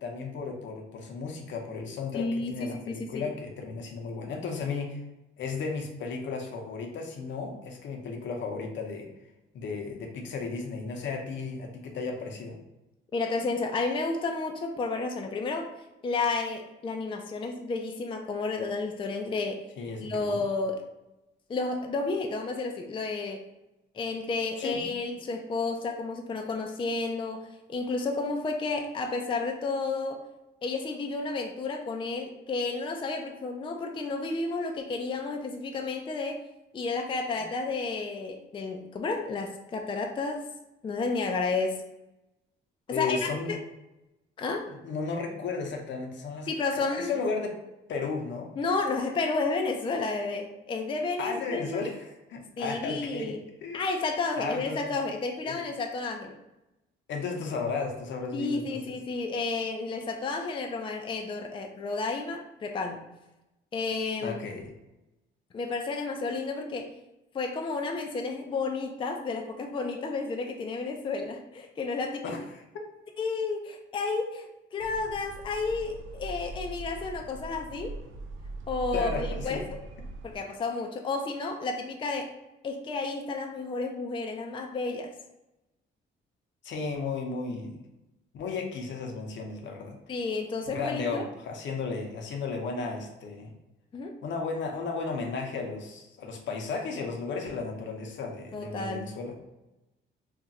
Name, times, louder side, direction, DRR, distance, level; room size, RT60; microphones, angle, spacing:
voice 1, 0.0-5.0 5.4-9.1 9.5-12.6 19.8-20.5 24.6-24.8 42.9-43.5 44.7-47.6 47.9-48.5 51.2-53.4 53.6-53.8 54.4-55.0 55.4-55.6 57.1-58.8 64.2-64.6 72.2-72.6 78.9-79.6 86.6-87.8 88.3-90.0 90.7-93.5 94.2-99.3, left 4 dB, 65° left, 2 dB, 0.7 m, -34 dB
voice 2, 2.1-3.2 13.1-15.7 16.0-19.6 20.0-20.8 21.5-23.4 23.9-30.2 30.6-36.4 36.7-40.5 40.8-41.8 42.9-43.6 44.4-44.7 46.5-47.1 48.6-51.7 52.6-53.4 53.7-56.3 58.3-63.0 63.7-64.4 65.5-66.9 67.3-72.3 73.2-78.0 78.7-79.6 80.2-82.3 82.6-85.1 90.1-91.3 93.9-94.1 98.5-99.1, left 3 dB, 25° left, 3 dB, 0.3 m, -31 dB
sound 1, 74.8-80.4, right 3 dB, 80° right, 0.4 m, -40 dB
2.5 x 2.2 x 3.8 m, 0.95 s
cardioid pair, 90°, 20 cm